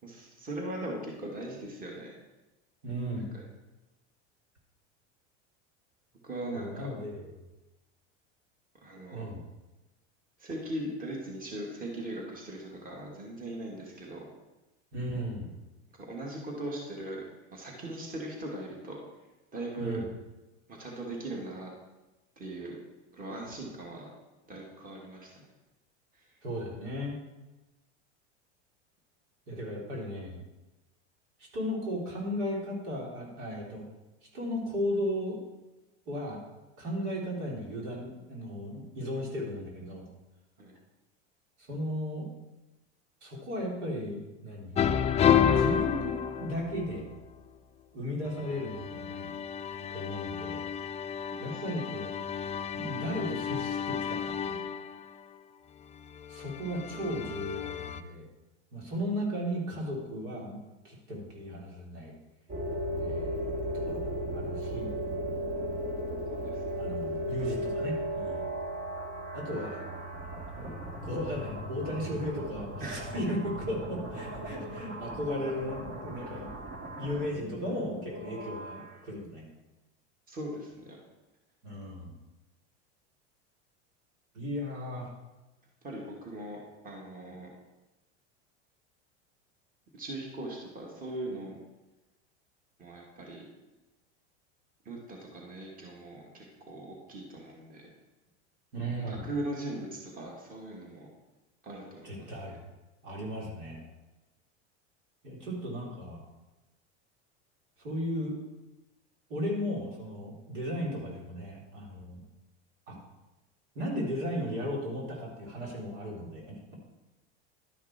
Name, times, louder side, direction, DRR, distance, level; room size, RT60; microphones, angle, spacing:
voice 1, 0.0-2.1 3.3-3.4 6.2-6.9 8.8-9.3 10.4-14.2 15.9-17.2 17.5-19.0 19.5-20.0 20.7-21.7 22.4-22.8 23.1-24.1 24.5-25.5 26.1-26.2 40.6-40.7 51.3-51.8 66.3-66.6 72.8-73.0 80.3-81.0 85.8-87.5 89.9-91.6 92.8-93.5 94.8-97.9 99.1-101.1 101.6-102.6, right 1 dB, 25° right, -1 dB, 2.3 m, -39 dB
voice 2, 2.8-3.3 6.5-7.2 9.1-9.4 14.9-15.5 19.8-20.0 26.4-27.2 29.5-30.4 31.5-33.8 34.3-35.4 36.1-36.4 36.8-40.1 41.6-42.3 43.2-44.8 45.4-47.1 47.9-49.3 49.9-50.6 51.4-52.2 52.7-54.8 56.3-58.3 58.7-60.6 60.8-62.1 63.0-64.9 66.8-68.5 69.3-69.8 70.5-76.5 77.0-79.5 81.6-82.1 84.3-85.1 98.7-99.2 102.0-102.6 103.0-103.8 105.2-106.2 107.8-108.4 109.3-112.2 112.9-113.0 113.7-116.7, equal, 80° right, -3 dB, 3.4 m, -35 dB
sound 1, 44.8-47.2 48.4-55.0 56.1-58.0, left 8 dB, 20° left, 0.4 m, -30 dB
sound 2, 62.5-79.0, equal, 40° right, 2.5 m, -36 dB
12.0 x 5.8 x 4.5 m, 1.1 s
hypercardioid pair, 105°, 35 cm